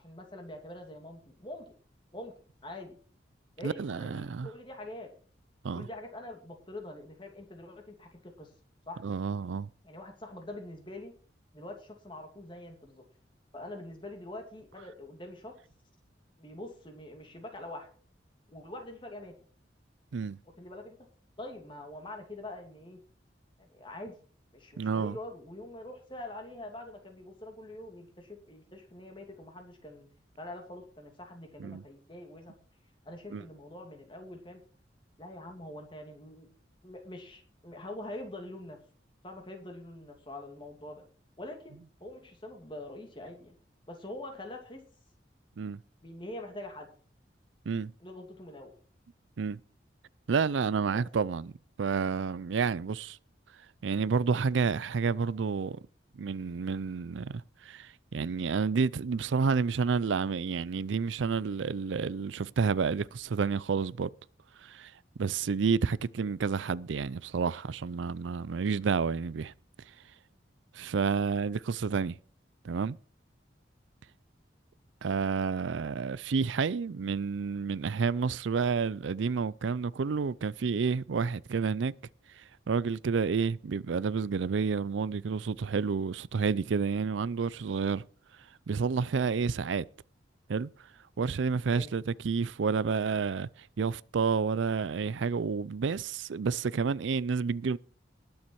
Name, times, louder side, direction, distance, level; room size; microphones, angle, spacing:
voice 1, 0.0-1.6 2.1-2.3 2.6-3.0 3.6-5.1 5.7-8.5 8.9-9.0 9.8-11.1 11.5-13.0 13.5-15.6 16.4-17.9 18.5-19.3 20.6-21.1 21.4-23.0 23.6-24.2 24.5-30.1 30.4-32.5 33.0-34.6 35.2-36.5 36.8-38.8 39.2-41.0 41.4-43.5 43.9-44.8 46.0-46.9 48.0-48.7 50.9-51.0 91.7-91.9, left 1 dB, 25° left, 2.6 m, -44 dB
voice 2, 3.6-4.5 5.6-5.9 9.0-9.7 20.1-20.4 24.8-25.2 31.6-31.8 33.3-33.4 45.6-45.8 47.7-47.9 49.4-49.6 50.3-51.5 51.8-53.2 53.8-55.8 56.2-64.1 64.6-64.9 65.2-69.5 70.7-72.2 72.6-73.0 75.0-81.9 82.4-88.0 88.7-89.9 90.5-90.7 91.2-97.8, right 5 dB, 85° right, 0.5 m, -30 dB
20.0 x 7.1 x 4.7 m
head